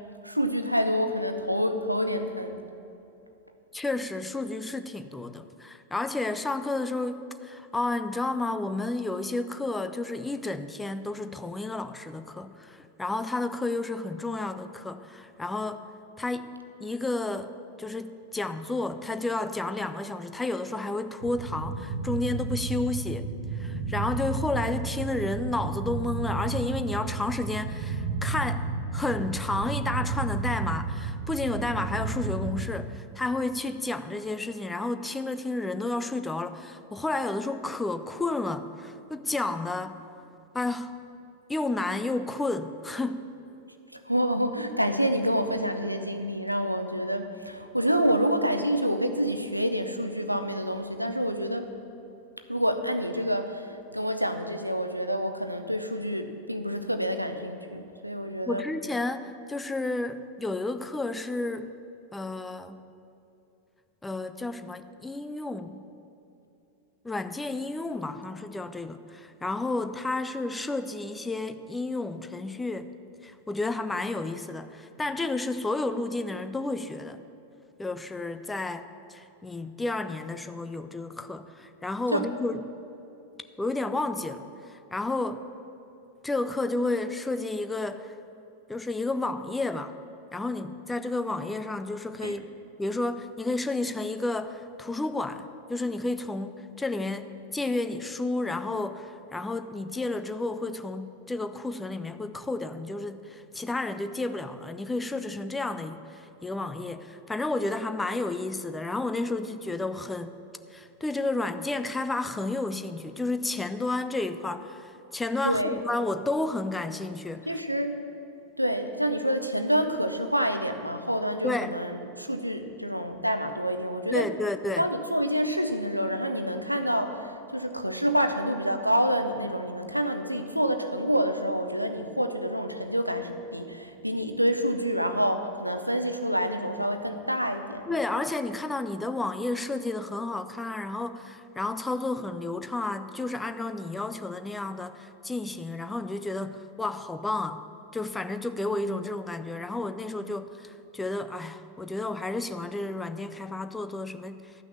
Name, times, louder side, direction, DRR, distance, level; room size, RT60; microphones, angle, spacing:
voice 1, 0.2-2.6 43.9-51.7 52.5-58.7 82.1-82.3 92.2-92.3 115.4-115.8 117.5-118.0 118.6-124.3 124.8-137.9 148.9-149.0, equal, 90° right, 8 dB, 0.6 m, -27 dB
voice 2, 3.7-15.8 16.2-40.0 40.5-41.0 41.5-43.3 58.5-61.7 62.1-62.9 64.0-65.9 67.0-72.9 73.2-77.2 77.8-82.6 83.6-85.5 86.2-88.1 88.7-89.9 90.3-92.5 92.8-110.4 110.7-117.6 121.4-121.8 124.1-124.9 137.9-147.6 147.9-154.5, left 2 dB, 10° left, 10 dB, 0.5 m, -31 dB
sound 1, 21.2-32.7, right 4 dB, 50° right, 1.0 m, -32 dB
12.0 x 6.0 x 7.1 m, 2.8 s
figure-of-eight pair, 90°, 0 cm